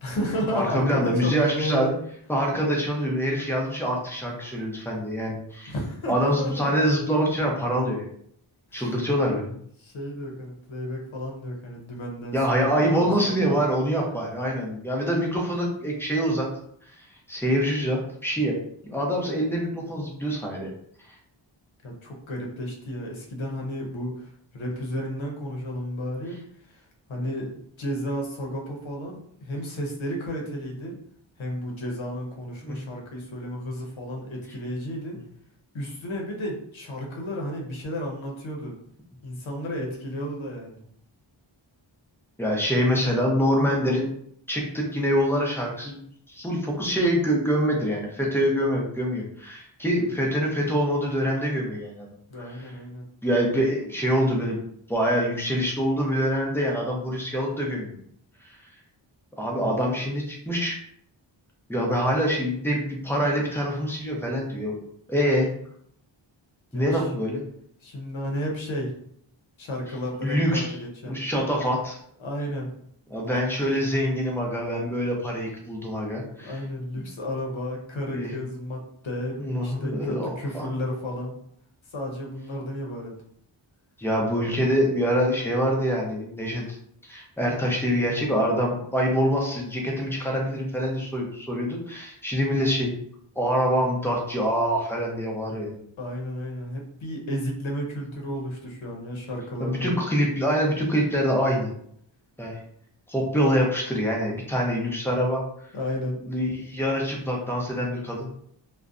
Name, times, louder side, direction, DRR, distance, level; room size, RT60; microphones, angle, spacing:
voice 1, 0.0-1.9 5.7-6.7 8.7-8.8 9.8-13.6 21.8-26.8 27.1-31.0 31.4-35.2 35.7-38.8 39.2-40.8 52.3-53.1 59.5-59.7 66.7-67.1 67.8-68.9 69.6-71.2 72.2-72.7 76.4-81.4 81.9-83.1 96.0-100.0 105.7-106.2, equal, 80° left, 0 dB, 0.7 m, -33 dB
voice 2, 0.5-1.9 2.3-5.7 6.1-8.1 8.7-9.5 12.3-16.5 17.3-18.5 18.8-20.7 32.6-32.8 42.4-44.1 44.5-46.0 46.3-52.1 52.6-52.7 53.2-54.6 54.9-57.9 59.4-60.8 61.7-64.7 65.1-65.5 66.7-67.4 70.2-70.7 71.0-72.0 73.1-76.6 77.0-77.1 78.1-78.3 79.4-80.7 84.0-86.6 87.1-92.9 93.4-95.8 99.6-101.7 102.4-102.6 103.1-105.4 106.3-108.3, equal, 5° left, -1 dB, 0.6 m, -25 dB
2.4 x 2.1 x 2.4 m, 0.67 s
wide cardioid pair, 70°, 47 cm